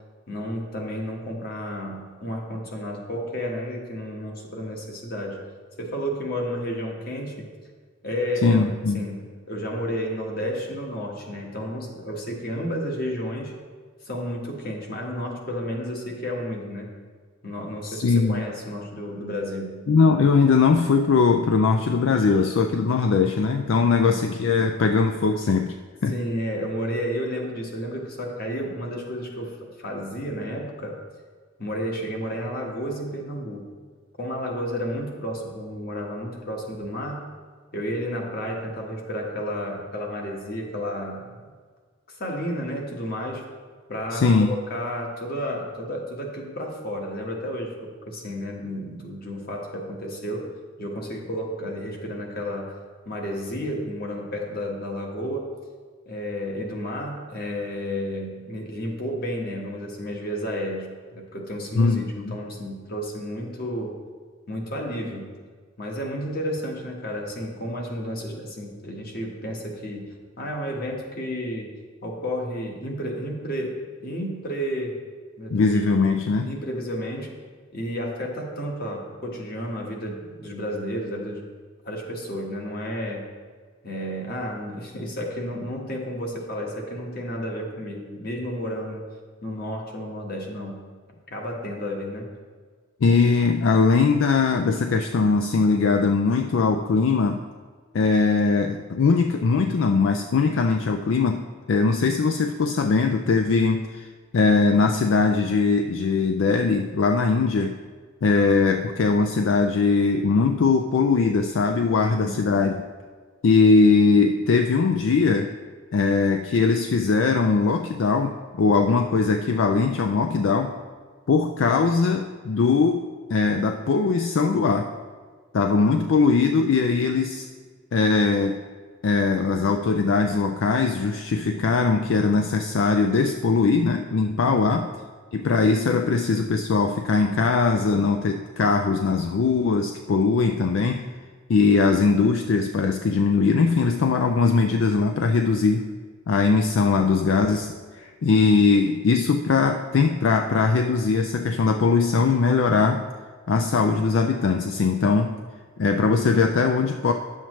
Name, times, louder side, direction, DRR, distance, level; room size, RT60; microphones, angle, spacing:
voice 1, 0.3-5.4 5.8-7.5 8.0-8.7 8.9-13.5 14.0-17.0 17.4-19.8 26.1-31.0 31.6-33.7 34.2-37.3 37.7-41.4 42.2-43.5 43.9-50.5 50.8-52.8 53.1-55.5 56.1-64.0 64.5-65.4 65.8-71.7 72.0-75.0 75.4-75.8 76.4-77.3 77.7-81.5 81.8-83.3 83.8-89.0 89.4-90.9 91.3-92.3 111.9-112.4 121.7-121.8 134.5-134.8, equal, 50° left, 0 dB, 1.4 m, -31 dB
voice 2, 8.4-9.0 17.8-18.4 19.9-25.7 26.0-26.1 44.1-44.5 61.8-62.4 75.5-76.5 93.0-97.4 97.9-101.4 101.7-104.0 104.3-107.8 108.2-112.8 113.4-115.5 115.9-120.7 121.3-123.0 123.3-124.9 125.5-127.5 127.9-128.6 129.0-134.9 135.3-141.0 141.5-145.9 146.3-153.0 153.5-155.4 155.8-157.1, left 4 dB, 75° left, 5 dB, 0.4 m, -20 dB
9.9 x 7.3 x 3.1 m, 1.5 s
head